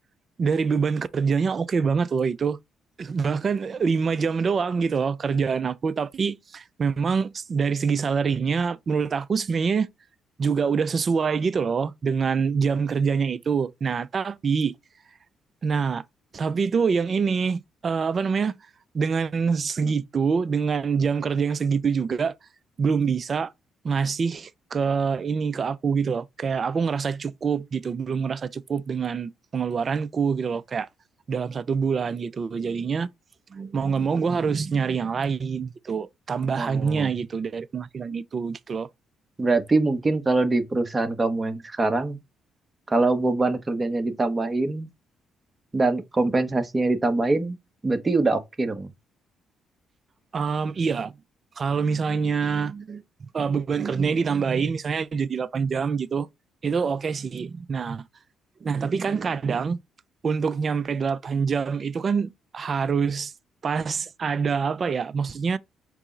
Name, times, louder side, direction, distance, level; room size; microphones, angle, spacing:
voice 1, 0.4-2.6 3.0-9.9 10.4-14.7 15.6-16.1 16.3-18.7 18.9-22.5 22.8-23.5 23.8-30.9 31.3-33.1 33.5-38.9 50.3-51.1 51.6-56.3 56.6-58.1 58.6-59.8 60.2-63.3 63.6-65.6, right 5 dB, 45° right, 0.3 m, -25 dB
voice 2, 36.6-37.1 39.4-42.2 42.9-44.9 45.7-47.6 47.8-48.9, right 3 dB, 30° right, 0.8 m, -23 dB
4.6 x 2.0 x 3.8 m
supercardioid pair, 70°, 0 cm